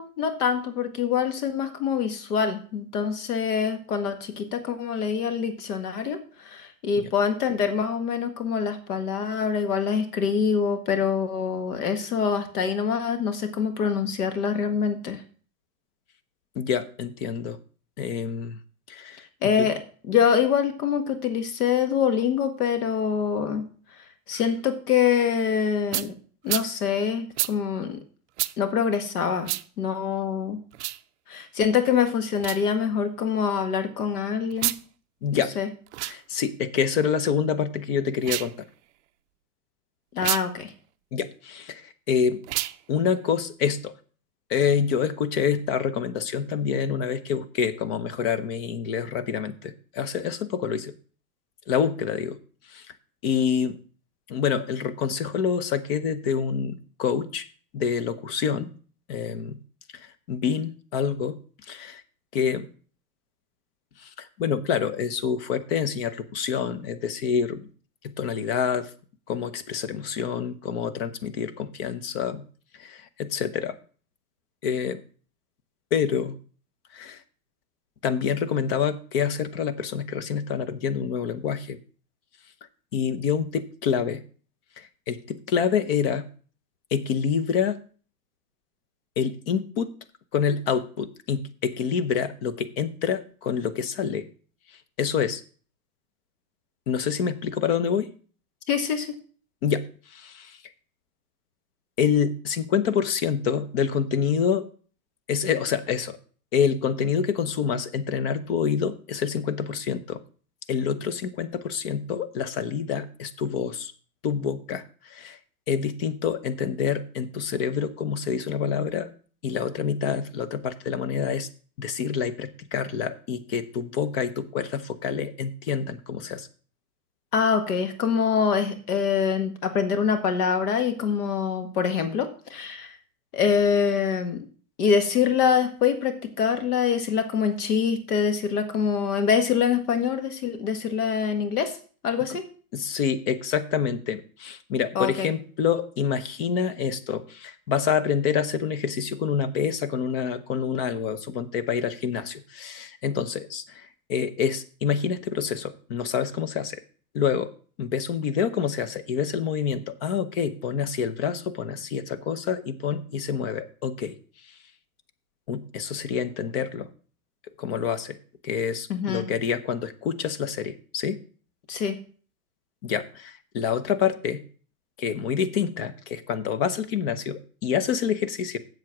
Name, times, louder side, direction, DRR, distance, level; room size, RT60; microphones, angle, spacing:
voice 1, 0.0-15.2 19.4-23.7 24.3-26.1 26.4-28.0 28.6-29.5 29.8-30.6 31.3-34.7 35.3-35.7 40.1-40.7 98.7-99.1 127.3-133.0 133.3-134.4 134.8-141.8 142.0-142.4 144.9-145.3 168.9-169.3 171.7-172.0, left 7 dB, 85° left, 8 dB, 1.8 m, -25 dB
voice 2, 16.6-17.6 18.0-18.6 18.9-19.3 19.6-19.7 35.2-35.5 36.1-38.5 41.1-41.8 42.1-42.4 42.9-43.9 44.5-50.9 51.7-52.4 52.7-52.8 53.2-53.8 54.3-57.4 57.7-58.7 59.1-59.6 60.3-61.4 61.7-62.0 62.3-62.7 64.0-67.7 68.0-68.9 69.3-72.4 72.8-73.8 74.6-75.0 75.9-76.3 76.9-77.2 78.0-81.8 82.9-84.2 85.1-86.3 86.9-87.8 89.2-89.9 90.3-94.3 95.0-95.4 96.9-98.1 99.6-99.9 100.1-100.6 102.0-104.7 105.3-106.2 106.5-110.2 110.7-113.9 114.2-114.8 115.1-115.4 115.7-119.1 119.4-121.5 121.8-126.5 142.7-156.8 157.1-157.5 157.8-164.1 165.5-166.9 167.6-168.2 168.4-171.2 172.8-174.4 175.0-178.6, left 7 dB, 40° left, 12 dB, 0.9 m, -27 dB
Household - Cloth Iron Spray, 25.9-26.1 26.5-26.7 27.4-27.5 28.4-28.5 29.4-29.6 30.7-31.0 32.4-32.6 34.5-34.8 35.9-36.2 38.1-38.5 40.2-40.4 42.4-42.8, right 15 dB, 50° right, 0.5 m, -28 dB
7.7 x 7.6 x 5.9 m, 0.42 s
supercardioid pair, 170°, 45 cm